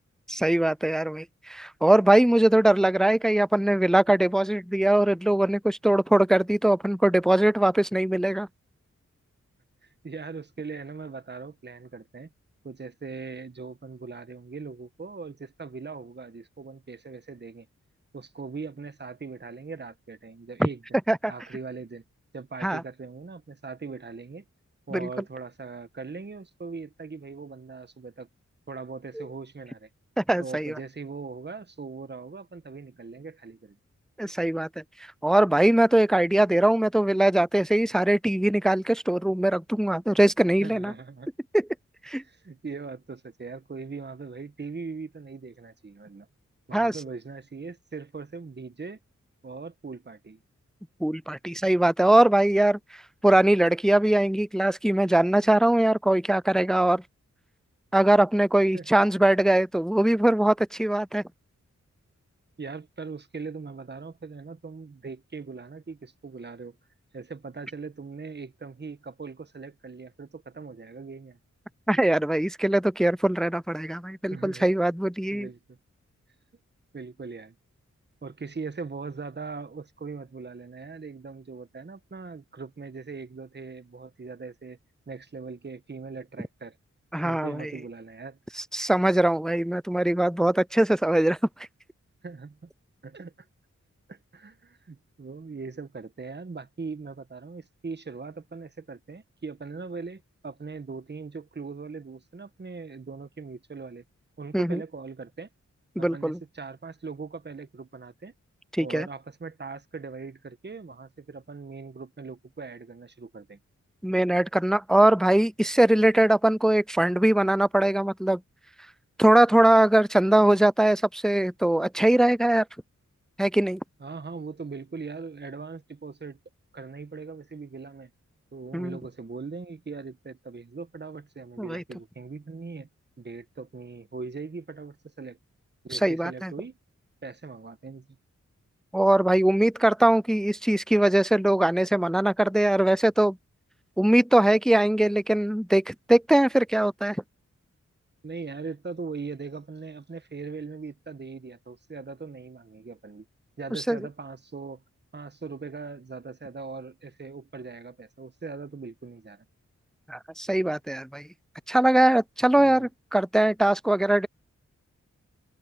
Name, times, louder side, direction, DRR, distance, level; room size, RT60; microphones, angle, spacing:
voice 1, 0.3-8.5 20.6-20.7 21.1-21.3 22.6-22.8 24.9-25.1 29.2-29.3 30.2-30.7 34.2-34.7 35.2-40.9 41.5-41.7 42.1-42.2 46.7-47.0 51.0-52.8 53.2-57.0 57.9-61.2 71.9-75.5 87.1-87.7 88.7-91.4 104.5-104.8 106.0-106.4 108.7-109.1 114.0-118.4 119.2-122.6 123.4-123.8 128.7-129.0 131.6-131.8 135.9-136.5 138.9-143.4 144.0-147.2 153.7-154.0 160.1-161.3 161.7-164.3, right 1 dB, ahead, 0.3 m, -21 dB
voice 2, 10.0-12.3 12.6-17.7 18.1-21.0 21.3-22.0 22.3-24.4 24.9-28.3 28.7-29.9 30.4-33.8 40.6-41.3 42.2-46.3 46.7-49.0 49.4-50.4 58.7-58.9 62.6-66.8 67.1-71.4 74.3-74.7 75.3-75.8 76.9-77.5 78.2-84.8 85.1-86.8 87.2-88.4 92.2-92.7 93.0-93.5 94.1-104.0 104.4-105.5 106.0-108.3 108.8-113.6 124.0-126.4 126.7-128.1 128.5-132.9 133.2-135.4 135.8-136.8 137.2-138.1 148.2-153.2 153.6-154.8 155.1-159.4 162.6-162.9, right 4 dB, 35° right, 1.3 m, -40 dB
open air
cardioid pair, 60°, 29 cm